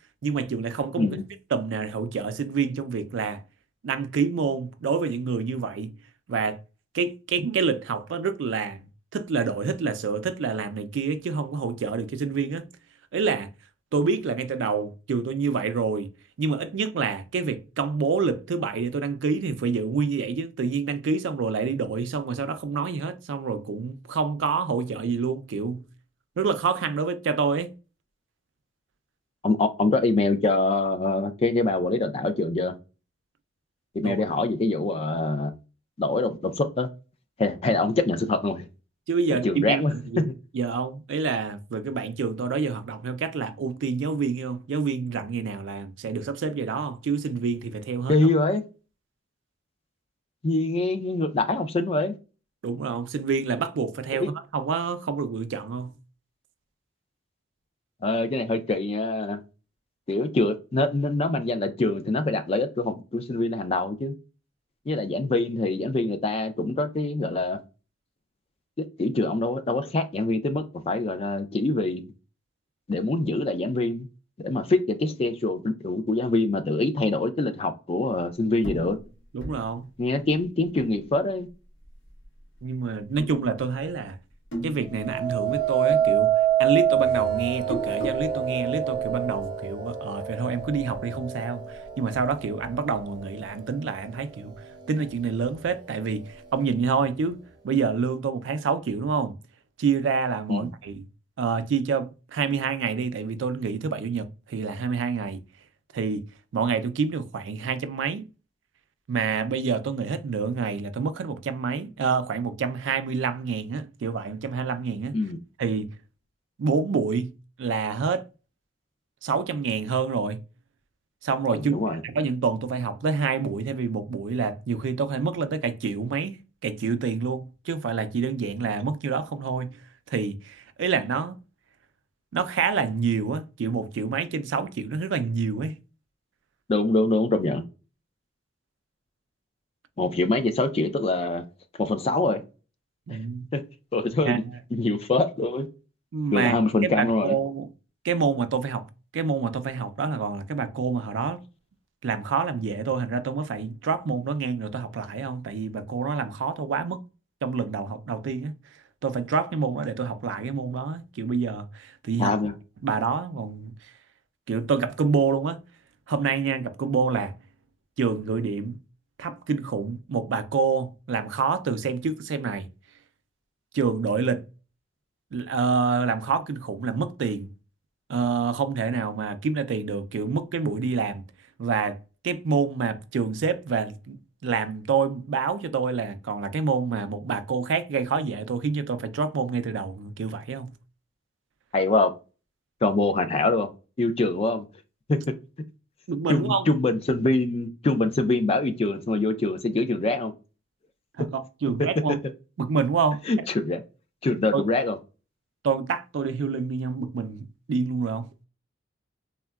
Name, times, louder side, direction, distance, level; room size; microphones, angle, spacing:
voice 1, 0.2-1.2 1.5-3.4 3.8-5.9 6.3-6.6 6.9-8.8 9.1-12.7 13.1-13.5 13.9-16.1 16.4-25.8 26.4-27.7 34.0-34.2 39.1-40.3 40.5-48.2 52.6-55.9 79.3-79.9 82.6-84.2 84.6-86.3 86.6-94.5 94.9-99.4 99.8-101.1 101.4-105.4 105.9-106.2 106.5-108.3 109.1-115.2 115.6-115.9 116.6-117.3 117.6-118.2 119.2-120.4 121.2-126.4 126.6-129.8 130.1-131.4 132.3-135.7 143.1-143.5 144.2-144.6 146.1-146.6 146.8-147.7 148.0-151.4 152.0-157.0 157.4-158.5 159.0-162.4 162.8-163.7 164.5-165.6 166.1-167.3 168.0-168.8 169.2-172.7 173.7-174.5 175.3-177.5 178.1-181.2 181.6-182.0 182.2-190.7 196.1-196.7 201.2-202.2 202.6-203.2 204.5-204.6 205.6-208.3, right 5 dB, 85° right, 0.4 m, -27 dB
voice 2, 29.4-32.7 33.9-35.5 36.0-36.9 37.4-38.7 39.4-40.3 48.1-48.6 50.4-52.2 54.2-54.3 58.0-59.4 60.1-64.1 64.9-67.6 68.8-72.1 72.9-74.1 74.4-79.0 80.0-81.5 100.5-100.7 115.1-115.4 121.5-122.0 136.7-137.6 140.0-141.4 141.8-142.4 143.1-143.2 143.5-143.6 143.9-144.4 144.7-145.7 146.3-147.3 162.2-162.5 191.7-192.1 192.8-193.7 194.0-194.7 195.1-195.2 196.3-200.3 201.8-201.9 203.3-203.8 204.2-205.0, left 2 dB, 30° left, 0.4 m, -24 dB
sound 1, 78.6-81.5 81.8-82.6 83.1-84.0 84.3-85.6 85.9-88.3, right 1 dB, 80° left, 1.0 m, -37 dB
sound 2, 84.9-94.1 94.6-95.1, right 10 dB, 25° right, 0.6 m, -27 dB
3.6 x 2.1 x 2.2 m
head